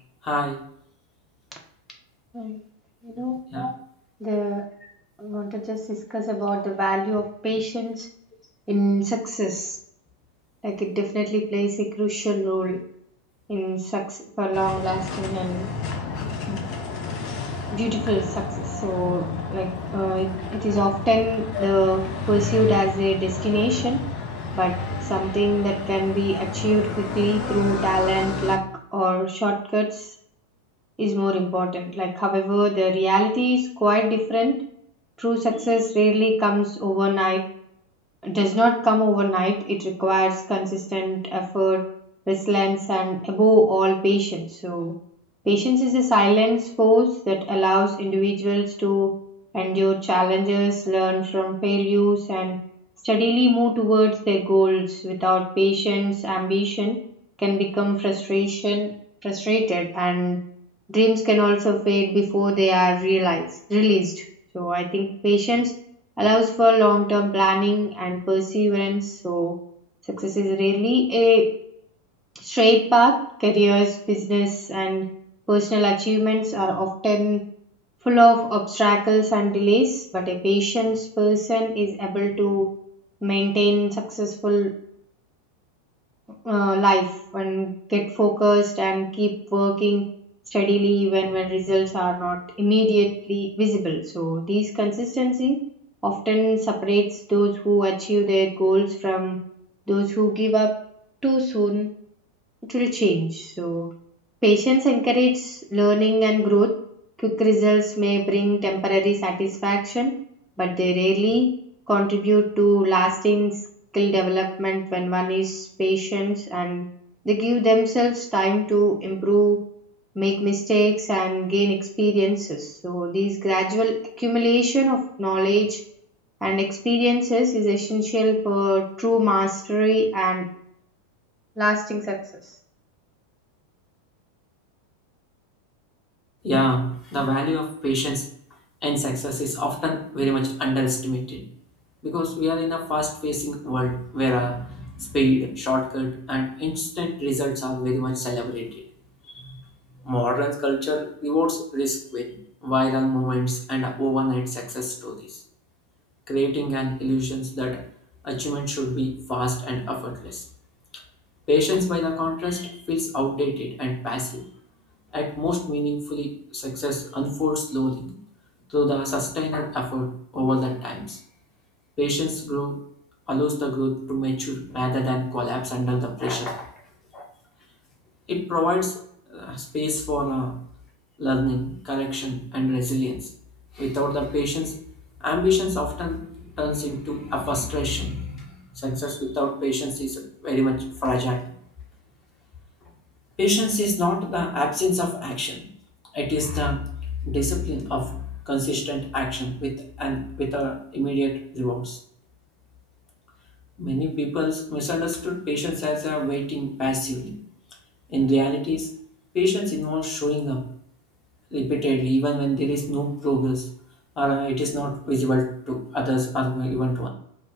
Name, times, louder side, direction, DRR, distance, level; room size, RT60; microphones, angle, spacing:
voice 1, 0.2-0.6 3.5-3.7 136.4-138.3 138.8-141.4 142.0-148.8 149.3-149.6 150.0-155.4 156.3-157.8 158.2-160.4 160.9-161.0 161.5-164.4 165.1-168.2 168.7-171.2 172.0-172.8 173.3-176.7 177.1-177.3 178.3-179.0 179.3-180.5 181.2-183.3 183.7-184.8 185.2-191.4 193.4-195.7 196.1-196.8 197.2-202.0 203.8-207.4 208.1-208.9 209.3-210.6 211.5-213.7 214.2-217.1, left 1 dB, 30° left, 1 dB, 0.9 m, -25 dB
voice 2, 3.0-3.4 4.2-4.6 5.2-8.1 8.7-9.7 10.6-12.8 13.5-14.0 14.4-15.7 16.5-16.6 17.7-24.0 24.5-24.8 25.1-28.6 28.9-30.0 31.0-34.5 35.2-37.4 38.2-41.8 42.3-44.9 45.5-49.1 49.5-52.6 53.0-57.0 57.4-58.9 59.2-60.4 60.9-64.2 64.5-65.7 66.2-69.5 70.1-71.4 72.4-75.1 75.5-77.4 78.0-82.7 83.2-84.7 86.4-90.1 90.5-95.6 96.0-99.4 99.9-100.7 101.2-101.9 102.7-103.9 104.4-106.7 107.2-110.1 110.6-111.5 111.9-113.6 113.9-116.8 117.2-119.6 120.2-125.8 126.4-130.5 131.6-132.2, equal, 10° right, -1 dB, 0.6 m, -21 dB
sound 1, 14.5-28.6, left 5 dB, 50° left, 0.5 m, -30 dB
2.3 x 2.2 x 3.6 m, 0.68 s
hypercardioid pair, 110°, 0 cm